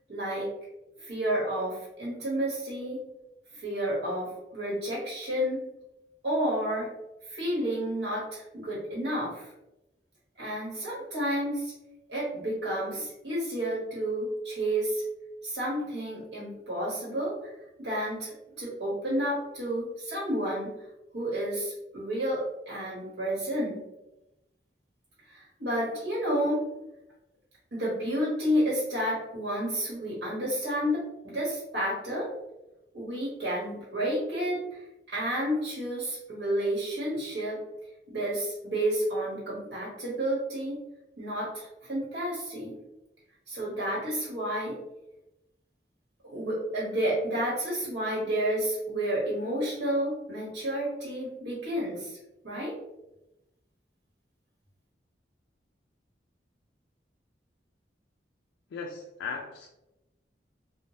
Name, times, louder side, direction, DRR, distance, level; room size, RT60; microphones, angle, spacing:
voice 1, 0.1-0.5 1.0-3.0 3.5-5.6 6.2-6.9 7.3-9.5 10.4-11.7 12.1-15.0 15.4-17.3 17.8-20.7 21.1-23.8 25.3-26.6 27.7-32.3 32.9-34.6 35.1-37.6 38.1-40.8 41.2-42.7 43.5-44.8 46.3-52.2 52.4-52.7, right 1 dB, 75° right, -6 dB, 0.9 m, -30 dB
voice 2, 58.7-59.7, left 5 dB, 85° left, 1 dB, 0.3 m, -37 dB
3.2 x 2.0 x 2.6 m, 0.93 s
head